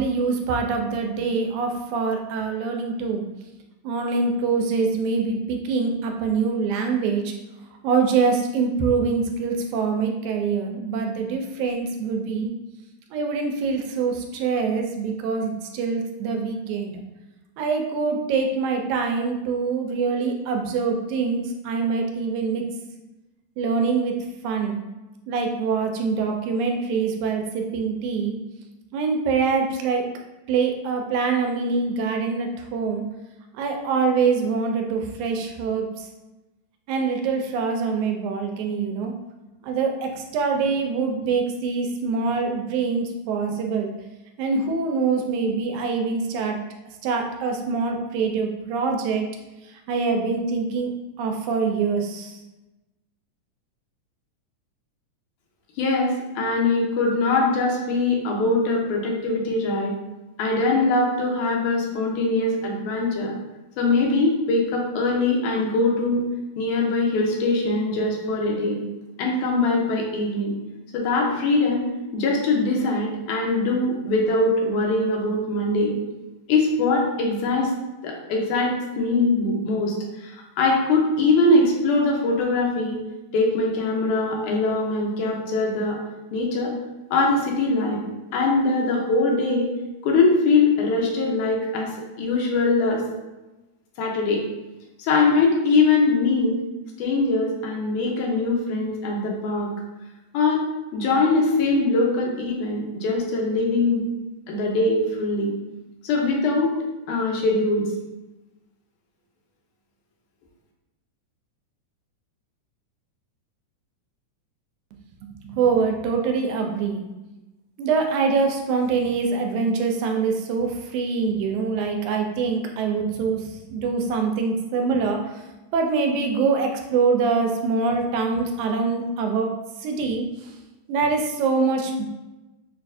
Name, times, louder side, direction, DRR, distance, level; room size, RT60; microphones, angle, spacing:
voice 1, 0.0-3.2 3.8-7.3 7.8-12.5 13.1-16.9 17.6-22.7 23.6-24.2 24.4-24.8 25.3-28.4 28.9-30.1 30.5-33.1 33.5-36.1 36.9-39.1 39.6-43.9 44.4-46.6 47.0-49.3 49.9-52.4 115.2-117.0 117.8-125.4 125.7-129.5 129.8-130.5 130.9-132.1, right 4 dB, 80° right, 3 dB, 1.9 m, -24 dB
voice 2, 55.8-59.9 60.4-63.3 63.8-66.2 66.6-68.8 69.2-70.5 70.9-76.0 76.5-77.7 78.0-79.9 80.2-83.0 83.3-86.0 86.3-86.7 87.1-88.0 88.3-89.7 90.0-91.9 92.2-93.0 94.0-94.4 95.0-96.6 97.0-99.7 100.3-100.6 100.9-104.1 104.5-105.5 106.0-106.7 107.1-107.9, left 3 dB, 85° left, -1 dB, 2.2 m, -22 dB
6.3 x 2.4 x 2.5 m, 1.0 s
omnidirectional pair, 3.5 m